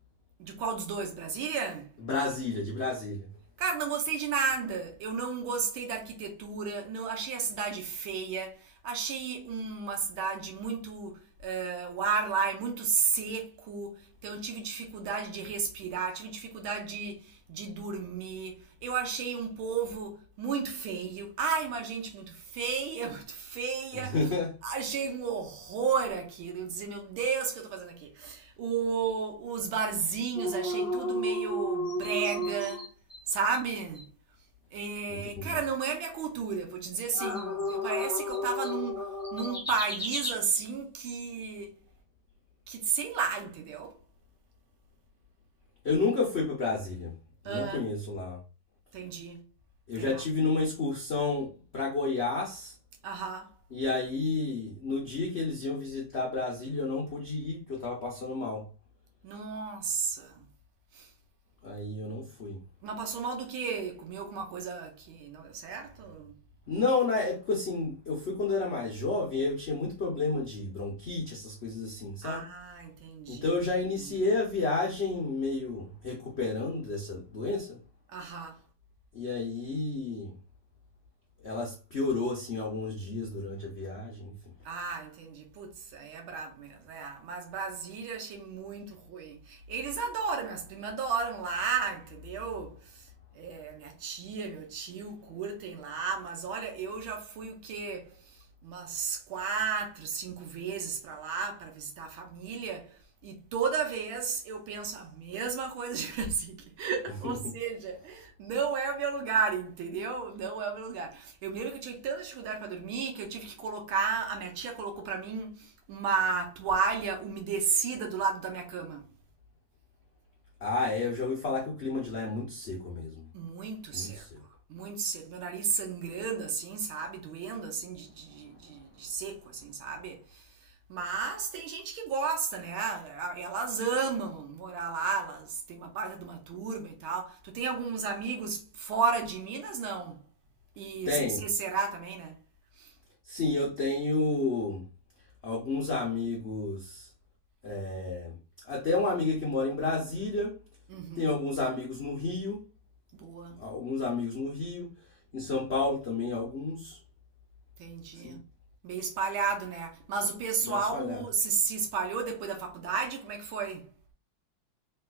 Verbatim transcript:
De qual dos dois? Brasília? Brasília, de Brasília. Cara, não gostei de nada. Eu não gostei da arquitetura, não, achei a cidade feia, achei uma cidade muito... Uh, o ar lá é muito seco, então eu tive dificuldade de respirar, tive dificuldade de, de dormir. Eu achei um povo muito feio. Ai, uma gente muito feia, muito feia. Achei um horror aquilo. Eu dizia, meu Deus, o que eu tô fazendo aqui? O, os barzinhos, achei tudo meio brega, sabe? É, cara, não é a minha cultura, vou te dizer assim, parece que eu tava num, num país assim que, que sei lá, entendeu? Eu nunca fui pra Brasília, ah, não conheço lá. Entendi. Eu já tive numa excursão pra Goiás, aham. E aí no dia que eles iam visitar Brasília eu não pude ir, porque eu tava passando mal. Nossa... Aí eu não fui. Mas passou mal do que? Comeu alguma coisa que não deu certo? Não, na época assim, eu fui quando eu era mais jovem, eu tinha muito problema de bronquite, essas coisas assim, sabe? Ah, entendi. Então eu já iniciei a viagem meio recuperando dessa doença. Aham. E aí ela piorou assim alguns dias durante a viagem, enfim. Ah, entendi. Putz, aí é brabo mesmo. É. Mas Brasília eu achei muito ruim. Eles adoram, minhas primas adoram lá, entendeu? É, minha tia, meu tio curtem lá, mas olha, eu já fui o quê? Umas quatro, cinco vezes pra lá, pra visitar a família, e toda vez eu penso a mesma coisa de Brasília. Ou seja, não é o meu lugar, entendeu? Não é o meu lugar. Eu me lembro que eu tive tanta dificuldade pra dormir que eu tive que colocar, a minha tia colocou pra mim uma toalha umedecida do lado da minha cama. Ah, é, eu já ouvi falar que o clima de lá é muito seco mesmo. Muito, muito seco, seco, muito seco. Meu nariz sangrando assim, sabe? Doendo assim, de, de, de, de seco, assim, sabe? Mas tem gente que gosta, né? Elas amam morar lá, elas têm uma parte de uma turma e tal. Tu tem alguns amigos fora de Minas, não? E você será também, né? Sim, eu tenho alguns amigos, é, até uma amiga que mora em Brasília, uhum. Tenho alguns amigos no Rio. Boa. Alguns amigos no Rio, em São Paulo também alguns. Entendi. Sim. Meio espalhado, né? Mas o pessoal se, se espalhou depois da faculdade? Como é que foi?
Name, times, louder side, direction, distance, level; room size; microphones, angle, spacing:
voice 1, 0.4-1.9 3.6-24.2 24.6-32.9 33.3-34.0 34.7-41.7 42.7-44.0 47.4-47.9 48.9-49.4 50.0-50.2 53.0-53.5 59.2-60.4 60.9-61.1 62.8-66.3 72.2-73.5 78.1-78.6 84.6-93.0 93.3-98.1 98.6-119.0 123.3-124.3 124.7-130.4 130.9-140.2 140.8-142.3 142.8-142.9 150.9-151.3 153.1-153.6 157.8-158.4 158.8-163.8, right 5 dB, 80° right, 1.6 m, -33 dB
voice 2, 2.0-3.3 23.9-24.5 35.1-35.6 45.8-47.1 47.4-48.4 49.9-52.7 53.7-58.7 61.6-62.6 66.7-72.4 73.3-77.8 79.1-80.3 81.4-84.3 107.2-107.4 120.6-123.3 123.9-124.1 141.1-141.4 143.3-144.8 145.4-147.1 147.6-148.3 148.6-150.6 151.2-152.6 153.6-154.9 155.3-157.0 158.1-158.4 160.6-161.2, left 3 dB, 90° left, 0.5 m, -31 dB
sound 1, 30.3-33.2 33.5-33.6 33.9-34.0 37.1-40.3, equal, 10° left, 1.4 m, -32 dB
3.3 x 3.2 x 2.3 m
omnidirectional pair, 2.2 m